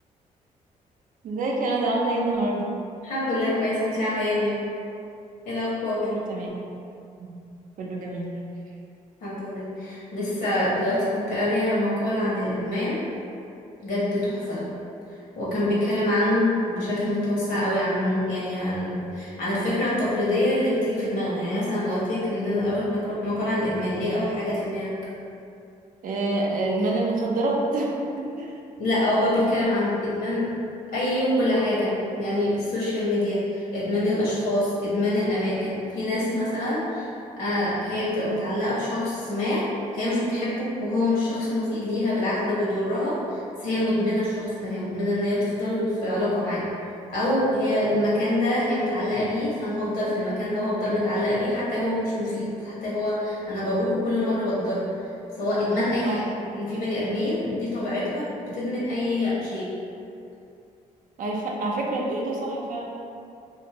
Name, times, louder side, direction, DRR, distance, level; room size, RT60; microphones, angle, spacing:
voice 1, 1.2-2.7 6.0-6.5 7.2-7.3 7.8-8.3 26.0-28.5 56.0-56.2 61.2-62.8, right 2 dB, 65° right, -2 dB, 0.5 m, -26 dB
voice 2, 3.0-4.6 5.4-6.1 9.2-13.1 13.8-14.6 15.3-25.0 28.8-30.5 30.9-37.1 37.4-46.7 47.1-54.9 55.4-56.3 56.5-59.7, left 1 dB, 75° left, -7 dB, 1.1 m, -25 dB
2.6 x 2.5 x 2.9 m, 2.6 s
cardioid pair, 75°, 15 cm